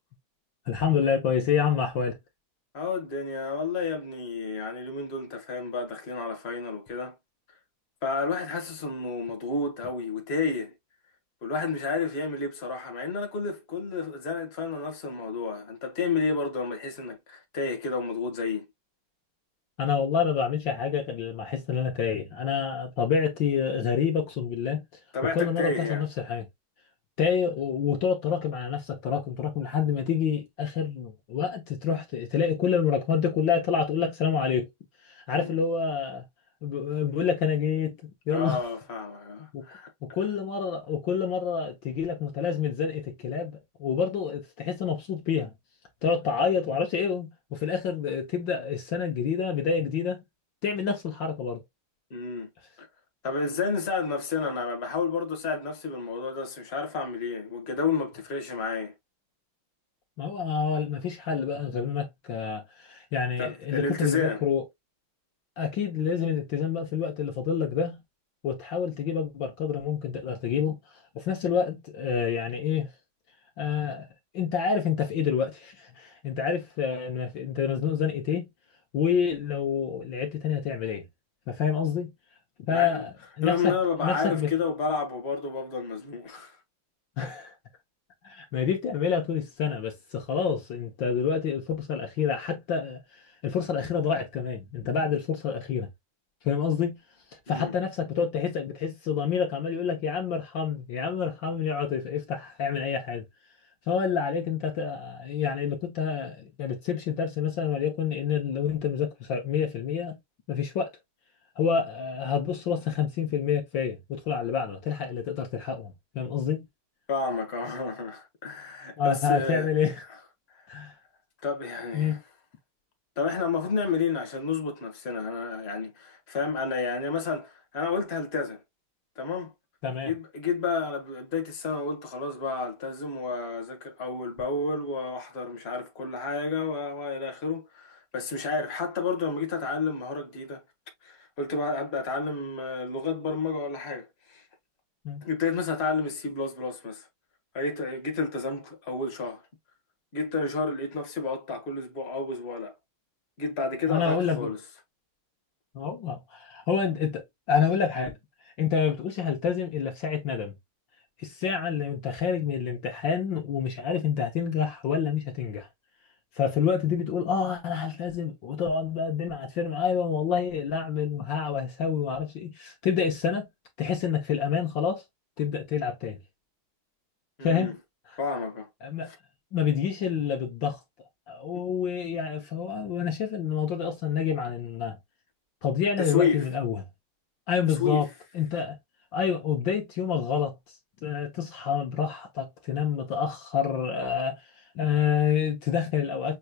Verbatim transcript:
الحمد لله كويس. ايه يا عم احوالك؟ اهو الدنيا والله يا ابني. يعني اليومين دول انت فاهم بقى داخلين على فاينل وكده. فالواحد حاسس انه مضغوط قوي وتايه. والواحد مش عارف يعمل ايه بصراحة، مع ان انا كل في كل زنقة فاينل نفس الموضوع. انت بتعمل ايه برضه لما تحس انك تايه كده ومضغوط زيي؟ انا والله ما بعملش حاجه غير لما احس ان انا تايه. انا طبيعتي غريبه اقسم بالله. وكل طبيعتك مره تايه بتحصل يعني؟ نفس الحاجه. تايه و- وتقعد تراكم على نفسك، تراكم تراكم لحد ما تيجي اخر وقت تروح ت- تلاقي كل المراكمات دي كلها طلعت تقول لك سلام عليكم. عارف اللي هو ب- بيقول لك انا جيت يلا. اه فاهمك اه. وك- وكل مره وكل مره تيجي لك متلازمه زنقه الكلاب، وبرضه تحس مبسوط بيها. تقعد تعيط ومعرفش ايه، وفي الاخر تبدا السنه الجديده بدايه جديده تعمل نفس الحركه برضه. امم طب ازاي نساعد نفسنا؟ انا بحاول برضه اساعد نفسي بالموضوع ده، بس مش عارف اعمل ايه، والجداول ما بتفرقش معايا. ما هو ما فيش حل بقى غير انك آه، طب يعني اللي كنت الالتزام. بتذاكره. اكيد لازم الالتزام بقى في الوقت اللي فاضل لك ده، وتحاول تجيب اكبر قدر ممكن تقدر تجيبه. وفي نفس الوقت آه، يعني ايه، آه انت عارف انت في ايه دلوقتي. انت عارف آه إن في- انت مزنوق زنقة ايه، ولو لعبت تاني هتعمل ايه. ففاهم قصدي؟ رغم ان انا فنفسك ببقى نفسك عارف بت... كده وبلعب وبرضه بفضل مزنوق. ما دي بتعملها طول السنة، بس خلاص انت دلوقتي الفرصة الأخيرة. حتى الفرصة الأخيرة ضاعت كمان، انت بعد الفرصة الأخيرة. فاهم قصدي؟ فحتى امم نفسك بتقعد تحس، بتحس ضميرك عمال يقول لك يا عم ارحمني يا عم ارحمني، اقعد افتح اعمل اي حاجة. فهو اللي عليك انت ت... يعني اللي كنت ه- ما بتسيبش الدرس مثلا، وليكن ان لو انت مذاكر مية في المية مفيش وقت. هو آه، هتبص بس خمسين في المية كفايه، وادخل على اللي بعده تلحق اللي تقدر تلحقه. فاهم قصدي؟ فاهمك اه. اه بس هتعمل ايه؟ طب يعني، مم. طب احنا المفروض نعمل ايه عشان نظبط نفسنا؟ انا يعني فاهم، انا يعني مثلا انا قلت هلتزم، تمام. تمام. جيت جيت بقى على بداية السنة وقلت خلاص بقى هلتزم واذاكر اول باول واحضر مش عارف كل حاجة و- والى اخره. بس مش عارف، حتى برضو لما جيت اتعلم مهارة جديدة قلت بقى ابدا اتعلم آه، لغات برمجة ولا حاجة. مم. ابتديت مثلا اتعلم السي بلس بلس مثلا. جيت جيت التزمت اول شهر، جيت تاني شهر لقيت نفسي بقطع كل اسبوع او اسبوع لا. جيت بعد كده انا قطعت اقول لك خالص. هو هو انت, انت انا اقول لك حاجه. انت ما بتقولش هلتزم الا في ساعه ندم. الساعه اللي انت خارج من الامتحان ومش عارف انت هتنجح ولا مش هتنجح. ففي الوقت دي بتقول اه انا هلتزم، وتقعد بقى الدمعه هتفرم، ايوه والله لا اعمل وهع وهسوي وما اعرفش ايه. تبدا السنه تحس انك في الامان خلاص، تبدا تلعب تاني. امم فاهم؟ فاهمك اه. ما, ما بتجيش الا بالضغط. ويعني فهو وانا شايف ان الموضوع ده اصلا ناجم عن ان تضييعنا للوقت من تسويف. الاول. ايوه تسويف. بالظبط انت. ايوه وبدايه يومك غلط. ت- تصحى براحتك، تنام متاخر، آه، آه، تدخل الاوقات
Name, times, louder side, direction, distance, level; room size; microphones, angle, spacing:
voice 1, 0.7-2.2 19.8-24.8 25.3-26.4 27.2-34.7 35.0-36.2 36.6-38.0 38.3-38.6 39.5-39.6 40.0-45.5 46.0-50.2 50.6-51.6 60.2-64.6 65.6-68.0 68.4-70.8 71.1-72.9 73.6-74.1 74.3-78.5 78.9-81.0 81.5-82.1 82.7-84.5 87.2-87.5 88.2-93.0 93.4-95.9 96.4-97.0 97.5-103.3 103.9-110.2 110.5-110.9 111.6-116.6 119.0-120.0 120.7-120.9 121.9-122.2 129.8-130.1 145.0-145.2 153.9-154.5 155.7-158.2 158.6-160.5 161.2-165.7 166.4-173.5 173.8-175.0 175.4-176.2 177.4-177.7 178.8-179.1 179.5-180.8 181.3-185.0 185.6-186.8 187.5-188.1 188.3-188.7 189.1-190.5 191.0-194.4 194.7-196.3, left 7 dB, 65° left, 1.7 m, -28 dB
voice 2, 2.7-7.1 8.0-10.7 11.4-18.6 25.1-26.0 35.3-35.6 38.3-39.9 52.1-52.5 53.2-58.9 63.4-64.4 82.7-83.0 83.4-86.6 97.5-97.7 117.1-119.7 121.4-122.2 123.2-128.6 129.2-129.5 130.0-140.6 141.0-144.4 145.2-147.1 147.5-149.4 150.1-152.7 153.4-154.6 177.4-177.7 178.2-178.7 186.0-186.4 187.8-188.0, left 4 dB, 35° left, 1.5 m, -30 dB
6.8 x 3.1 x 2.3 m
omnidirectional pair, 2.4 m